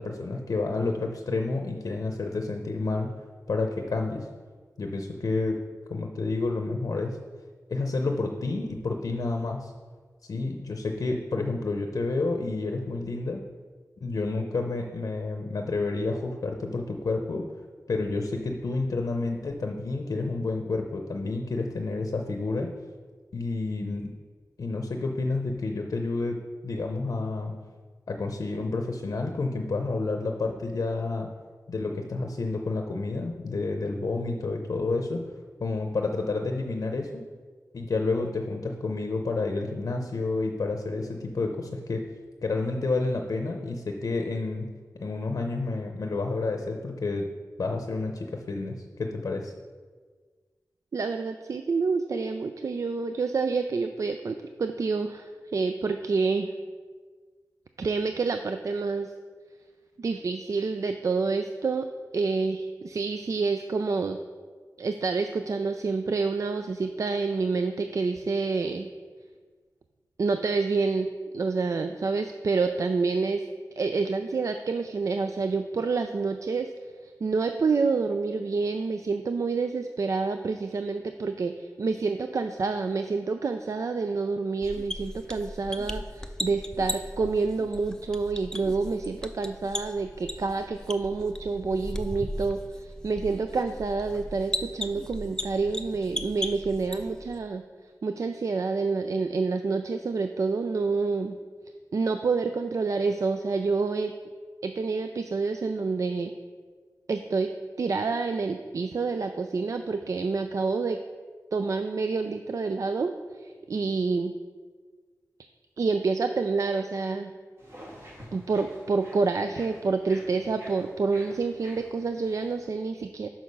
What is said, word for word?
personas que van al otro extremo y quieren hacerte sentir mal para que cambies. Yo pienso que, como te digo, lo mejor es, es hacerlo por ti y por ti nada más, ¿sí? Yo sé que, por ejemplo, yo te veo y eres muy linda. Yo nunca me, me, me atrevería a juzgarte por tu cuerpo, pero yo sé que tú internamente también quieres un buen cuerpo, también quieres tener esa figura y, y no sé qué opinas de que yo te ayude, digamos, a, a conseguir un profesional con quien puedas hablar la parte ya de lo que estás haciendo con la comida, de, del vómito y todo eso, como para tratar de eliminar eso, y ya luego te juntas conmigo para ir al gimnasio y para hacer ese tipo de cosas que, que realmente valen la pena, y sé que en, en unos años me, me lo vas a agradecer porque vas a ser una chica fitness. ¿Qué te parece? La verdad sí, sí me gustaría mucho. Yo, yo sabía que yo podía contar contigo, eh, porque créeme que la parte más difícil de todo esto, eh, sí, sí es como estar escuchando siempre una vocecita en mi mente que dice, no te ves bien, o sea, ¿sabes? Pero también es, es la ansiedad que me genera. O sea, yo por las noches no he podido dormir bien, me siento muy desesperada precisamente porque me siento cansada, me siento cansada de no dormir, me siento cansada de estar comiendo mucho y luego me siento cansada de que cada que como mucho voy y vomito, me siento cansada de estar escuchando comentarios, me, me, me genera mucha, mucha ansiedad en, la, en, en las noches, sobre todo no, no poder controlar eso. O sea, yo he, he tenido episodios en donde estoy tirada en el piso de la cocina porque me acabo de tomar medio litro de helado y, y empiezo a temblar, o sea, por, por coraje, por tristeza, por, por un sinfín de cosas. Yo ya no sé ni siquiera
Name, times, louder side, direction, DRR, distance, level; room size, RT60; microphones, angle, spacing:
voice 1, 0.0-3.1 3.5-4.3 4.8-5.6 5.9-7.2 7.7-9.7 10.3-13.4 14.0-17.5 17.9-22.7 23.3-24.1 24.6-26.4 26.6-27.5 28.1-31.3 31.7-35.2 35.6-37.2 37.7-42.0 42.4-44.7 44.9-47.3 47.6-49.5, left 3 dB, 70° left, 4 dB, 0.7 m, -29 dB
voice 2, 50.9-56.5 57.8-59.1 60.0-61.9 62.1-64.2 64.8-68.9 70.2-73.5 73.8-76.7 77.0-97.7 98.0-101.4 101.9-104.1 104.6-106.3 107.1-107.5 107.8-111.0 111.5-114.3 115.8-117.3 118.3-123.3, right 4 dB, 60° right, 7 dB, 0.4 m, -28 dB
sound 1, 84.6-97.4, left 1 dB, 10° left, 0.4 m, -37 dB
sound 2, 117.6-122.7, equal, 45° right, 1.8 m, -49 dB
6.5 x 5.8 x 5.3 m, 1.5 s
wide cardioid pair, 90°, 6 cm